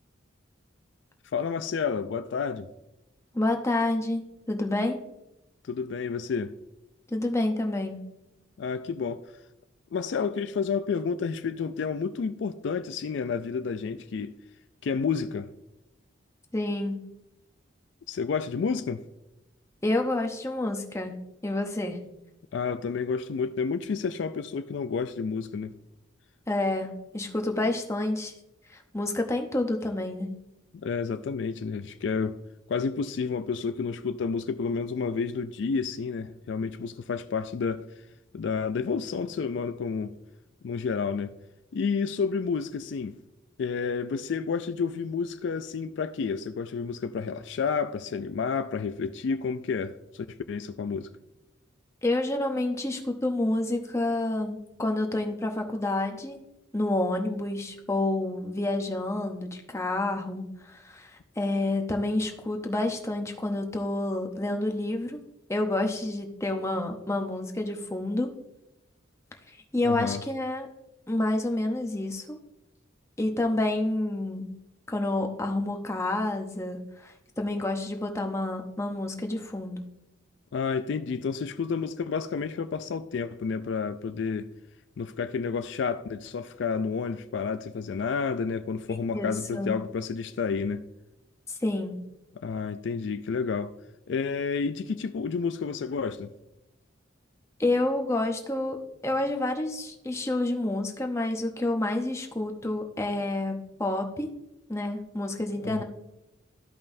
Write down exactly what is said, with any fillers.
Fala, Marcela, boa tarde. Boa tarde, tudo bem? Tudo bem, e você? Tudo bem também. Ah, que bom. Marcela, eu queria te fazer uma pergunta a respeito de um tema muito importante, assim, né, na vida da gente, que, que é música. Sim, Você gosta de música? eu gosto de música. E você? Ah, eu também gosto muito, né? É muito difícil achar uma pessoa que não gosta de música, né? É, escuto bastante. Música tá em tudo também, né? É, exatamente, né? Acho que é quase impossível uma pessoa que não escuta música pelo menos uma vez no dia, assim, né? Realmente música faz parte da, da, da evolução do ser humano como, no geral, né? E sobre música, assim, é, você gosta de ouvir música, assim, pra quê? Você gosta de ouvir música pra relaxar, pra se animar, pra refletir? Como que é a sua experiência com a música? Eu geralmente escuto música quando eu tô indo pra faculdade, no ônibus ou viajando de carro. É, também escuto bastante quando eu tô lendo livro. Eu gosto de ter uma, uma música de fundo. E eu acho que Aham. é mais ou menos isso. E também, quando eu arrumo casa, eu também gosto de botar uma, uma música de fundo. Ah, entendi. Então você escuta a música basicamente para passar o tempo, né? Para poder não ficar aquele negócio chato, né? De só ficar no ônibus parado sem fazer nada, né? Quando for arrumar casa para ter Isso. algo para se distrair, né? Sim. Ah, entendi. Que legal. É, e de que tipo de música você gosta? Eu gosto, eu gosto de vários estilos de música, mas o que eu mais escuto é pop, né? Músicas interna-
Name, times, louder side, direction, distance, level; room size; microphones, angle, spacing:
voice 1, 1.3-2.7 5.6-6.5 8.6-9.2 9.9-14.3 14.8-15.5 18.1-19.0 22.5-25.7 30.7-32.4 32.7-37.8 38.3-40.1 40.6-41.3 41.7-43.2 43.6-51.1 69.8-70.2 80.5-84.5 85.0-90.8 92.4-93.7 94.1-96.3 105.6-105.8, left 5 dB, 65° left, 0.3 m, -30 dB
voice 2, 3.3-5.0 7.1-8.0 16.5-17.0 19.8-21.2 21.4-22.0 26.5-28.3 28.7-30.3 52.0-56.4 56.7-65.2 65.5-68.3 69.5-70.7 71.1-72.4 73.2-74.5 74.9-79.9 89.1-89.7 91.5-92.0 97.6-98.8 99.0-104.3 104.7-105.8, left 2 dB, 15° left, 0.8 m, -29 dB
13.0 x 5.4 x 2.6 m
head